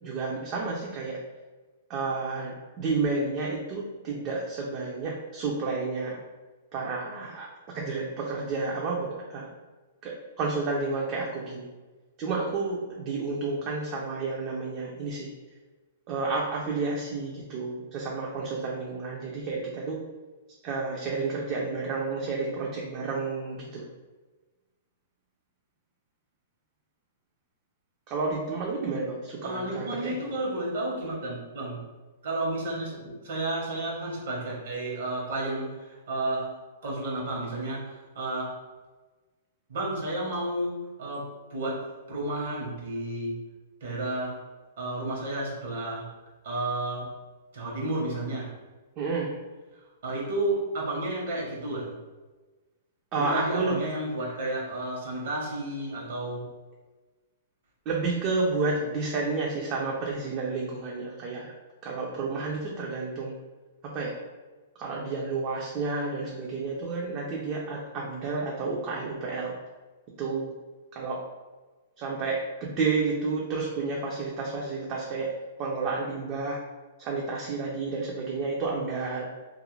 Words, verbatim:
Juga sama sih kayak, eee, demand-nya itu tidak sebanyak supply-nya para pekerja pekerja apa, bek eee, ke konsultan lingkungan kayak aku gini. Cuma aku diuntungkan sama yang namanya ini sih, eee, a afiliasi gitu, sesama konsultan lingkungan. Jadi kayak kita tuh, eee, sharing kerjaan bareng, sharing project bareng, gitu. Kalau di tempat lu gimana, Bang? Kalau Suka lingkungan kerja itu gimana? kalau boleh tahu gimana, Bang? Kalau misalnya se saya saya kan sebagai, eee, klien, eee, konsultan Abang, misalnya, eee, "Bang, saya mau, eee, buat perumahan di daerah, eee, rumah saya sebelah, eee, Jawa Timur," misalnya. Mhm. Eee, itu Abangnya yang kayak gitu kan? Jadi Eee, nanti aku leb Abangnya yang buat kayak, eee, sanitasi atau lebih ke buat desainnya sih sama perizinan lingkungannya. Kayak kalau perumahan itu tergantung, apa ya, kalau dia luasnya dan sebagainya itu kan nanti dia ad AMDAL atau UKM UPL. Itu kalau sampai gede gitu, terus punya fasilitas-fasilitas kayak pengelolaan limbah, sanitasi tadi dan sebagainya itu AMDAL.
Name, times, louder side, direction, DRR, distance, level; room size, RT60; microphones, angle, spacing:
voice 1, 0.0-1.2 1.9-6.2 6.7-7.5 7.7-9.5 10.0-11.7 12.2-15.3 16.1-20.0 20.6-23.9 28.1-30.2 49.0-49.3 53.1-53.8 57.9-61.5 61.8-63.3 63.8-64.2 64.8-69.6 70.2-70.5 70.9-71.2 72.0-75.3 75.6-76.6 77.0-79.3, right 3 dB, 30° right, -2 dB, 0.4 m, -31 dB
voice 2, 29.4-31.8 32.2-36.6 36.8-38.6 39.7-43.4 43.8-44.4 44.8-46.1 46.4-47.1 47.5-48.5 49.7-51.9 53.1-56.5, right 1 dB, 70° right, -2 dB, 0.9 m, -32 dB
2.3 x 2.0 x 3.0 m, 1.3 s
hypercardioid pair, 155°, 0 cm